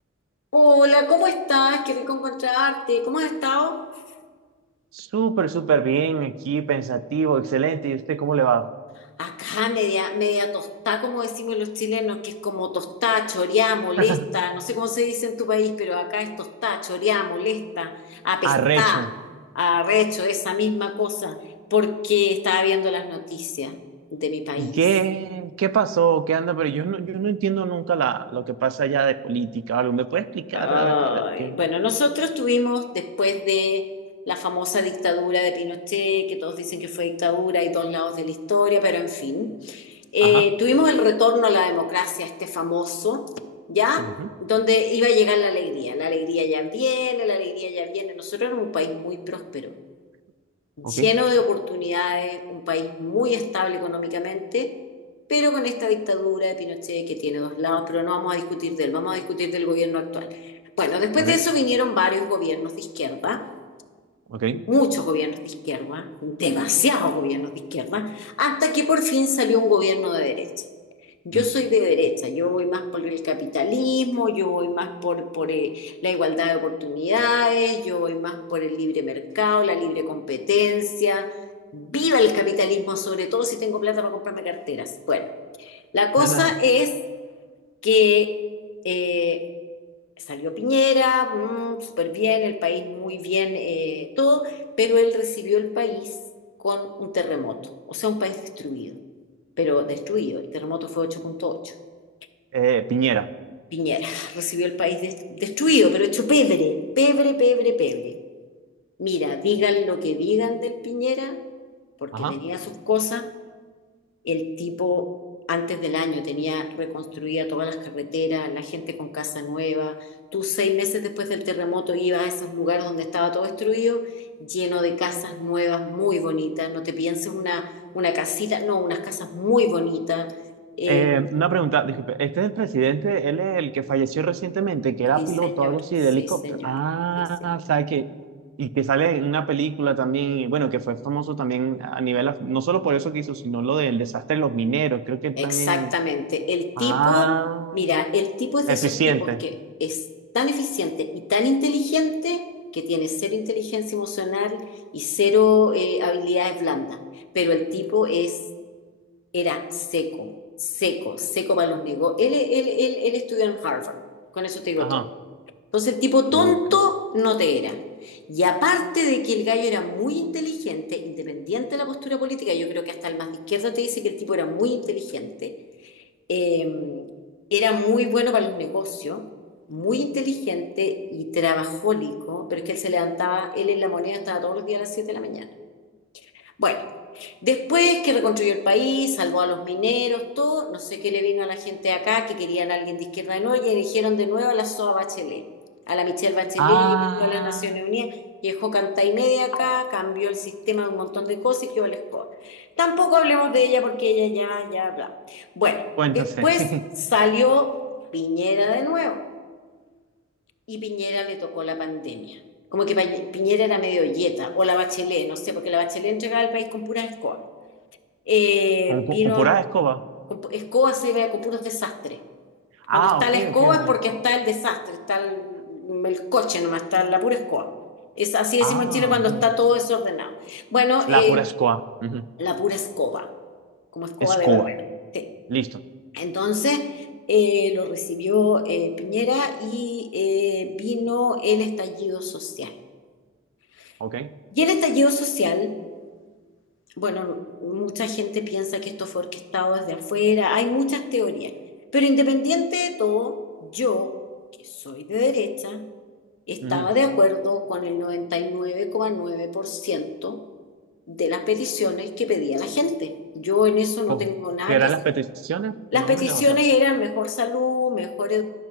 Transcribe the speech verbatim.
Hola, ¿cómo estás? Qué rico encontrarte. ¿Cómo has estado? Súper, súper bien, aquí pensativo, excelente. ¿Y usted cómo le va? Acá media, media tostada, como decimos los chilenos, que es como tostada, choreada, molesta. No sé cómo se dice en tu país, pero acá es tostada, choreada, molesta, Arrecho. apestada, arrecho, esa misma cosa, porque estaba viendo las noticias de mi ¿Y país. qué, qué pasó? ¿Qué anda? Pero yo no, yo no entiendo nunca la, lo que pasa allá de política. ¿Algo me puede explicar? A ver, a ver, Ay, ¿qué? bueno, nosotros tuvimos después de la famosa dictadura de Pinochet, que todos dicen que fue dictadura y dos lados de la historia, pero en fin, eh, Ajá. tuvimos el retorno a la democracia, este famoso, ¿ya? Ujú. Donde iba a llegar la alegría. La alegría ya viene, la alegría ya viene. Nosotros éramos un país muy próspero, Ok. lleno de oportunidades, un país muy estable económicamente, pero con esta dictadura de Pinochet que tiene dos lados, pero no vamos a discutir de él, vamos a discutir del gobierno actual. Bueno, después de eso Ok. vinieron varios gobiernos de izquierda, Ok. muchos gobiernos de izquierda, demasiados gobiernos de izquierda, hasta que por fin salió un gobierno de derecha. Yo soy de derecha, yo voy más por el capitalismo, yo voy más por, por eh, la igualdad de oportunidades, yo voy más por el libre mercado, la libre competencia. Viva el capitalismo, sobre todo si tengo plata para comprarme carteras. Bueno, la cosa Nada. es que eh, salió Piñera, mmm, súper bien, el país muy bien, eh, todo, pero él recibió el país con un terremoto, o sea, un país destruido, pero destruido, el terremoto fue ocho punto ocho. Eh, Piñera. Piñera recibió el país des- destruido, pero hecho pebre, pebre, pebre, pebre. Mira, digan lo que digan de Piñera, porque Ajá. tenía sus cosas, el tipo antes del año tenía reconstruida todas las carreteras, la gente con casa nueva. Tú seis meses después del terremoto ibas a esos lugares donde estaba todo destruido, lleno de casas nuevas, muy bonitas. No te pienses una, una casita, no, unas casas muy bonitas. Eh, Eh, una pregunta, disculpe. Este es el presidente, él es el que falleció recientemente, que era sí, piloto, algo señor, así, de sí, helicóptero. señor, sí, Ah, señor. ¿sabe qué? Y que sale en una película también, y bueno, que fue famoso también a nivel, af- no solo por eso que hizo, sino lo del desastre de los mineros, creo que también. Exactamente. El tipo, Ah, mira, el tipo es de esos tipos eficiente. que es tan eficiente y tan inteligente que tiene cero inteligencia emocional y cero eh, habilidades blandas. Pero el tipo es, era seco, seco, seco para los negocios. Él, él, él, él estudió en Harvard, con eso te digo Ajá. todo. Entonces el tipo Ok. tonto no te era. Y aparte de que el gallo era muy inteligente, independiente de la postura política, yo creo que hasta el más de izquierda te dice que el tipo era muy inteligente, eh, era muy bueno para los negocios, muy inteligente y trabajólico, pero es que él se levantaba, él en La Moneda estaba todos los días a las siete de la mañana. Bueno, después que reconstruyó el país, salvó a los mineros, todo, no sé qué le vino a la gente de acá, que querían a alguien de izquierda de nuevo, y eligieron de nuevo a la Soa Bachelet, a la Michelle Bachelet, llegó a las Ah, Naciones Unidas, y dejó canta y media acá, cambió el sistema de un montón de cosas y quedó el score. Tampoco hablemos de ella porque ella ya, ya, bla. Bueno, cuéntase. después salió Piñera de nuevo, y Piñera le tocó la pandemia. Como que Piñera era medio yeta, o la Bachelet, no sé, porque la Bachelet entregaba el país con puras escobas. Con, Eh, pu- con pura vino, escoba. con, escoba se ve con puros desastres. Cuando Ah, está ok, la ok, escoba es ok. porque está el desastre, está el, el coche nomás, está la pura escoba. Es así decimos en Chile Ah, cuando ok. está todo desordenado. Bueno, La pura eh, escoba. Ujú. la pura escoba, como escoba de Escoba. barrer. Sí. Listo. Entonces eh, lo recibió eh, Piñera y eh, vino el estallido social. Ok. Y el estallido social, bueno, mucha gente piensa que esto fue orquestado desde afuera, hay muchas teorías, pero independiente de todo, yo, que soy de derecha, estaba de Mm. acuerdo con el noventa y nueve coma nueve por ciento de las peticiones que pedía la gente. Yo en eso no tengo ¿Cómo? ¿Qué nada que eran las hacer. peticiones? Las Más o menos, o sea. peticiones eran mejor salud, mejor educación,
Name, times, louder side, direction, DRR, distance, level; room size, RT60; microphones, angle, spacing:
voice 1, 0.5-3.8 9.2-19.1 19.6-21.4 21.7-23.8 24.1-24.8 30.5-33.8 34.3-43.3 43.7-44.1 44.4-49.7 50.8-54.7 55.3-60.3 60.8-63.4 64.5-70.5 71.2-81.3 81.7-85.3 85.6-86.9 87.8-88.4 88.8-89.4 90.3-96.1 96.6-97.6 97.9-98.9 99.6-101.6 103.7-108.2 109.0-111.4 112.0-113.3 114.2-115.1 115.5-120.0 120.3-124.1 124.4-127.7 127.9-130.3 130.8-131.1 135.2-135.8 136.2-136.7 145.4-147.3 147.7-149.5 149.8-150.0 150.3-152.4 152.7-154.6 154.9-157.0 157.3-158.4 159.3-159.7 159.9-160.3 160.8-164.0 164.4-165.0 165.7-167.8 168.0-175.5 176.3-177.1 177.5-179.2 179.7-185.5 186.6-186.9 187.2-195.4 195.9-198.2 198.4-205.9 206.4-206.7 207.1-207.8 208.1-209.2 210.7-212.4 212.7-217.4 218.3-219.5 220.3-222.2 222.9-227.7 228.2-231.4 232.4-233.3 233.9-234.6 235.1-235.3 236.1-242.7 244.5-245.7 247.0-251.5 251.9-254.1 254.8-255.8 256.5-260.4 261.1-264.9 265.9-268.4, left 5 dB, 70° left, 11 dB, 0.5 m, -23 dB
voice 2, 4.9-8.7 14.0-14.3 18.4-19.1 24.6-31.6 40.2-40.4 44.2-44.3 50.8-51.1 61.2-61.4 64.3-64.6 71.3-71.5 86.2-86.5 102.5-103.3 112.1-112.4 130.8-138.1 138.6-145.9 146.8-147.9 148.7-149.4 164.8-165.1 166.3-166.6 196.6-197.8 206.0-206.8 218.9-220.0 222.9-223.9 228.6-229.4 231.1-232.2 234.2-234.7 235.5-235.8 244.0-244.3 256.6-256.9 264.1-264.2 264.7-266.6, right 7 dB, 90° right, 16 dB, 0.3 m, -23 dB
11.0 x 5.7 x 4.5 m, 1.5 s
head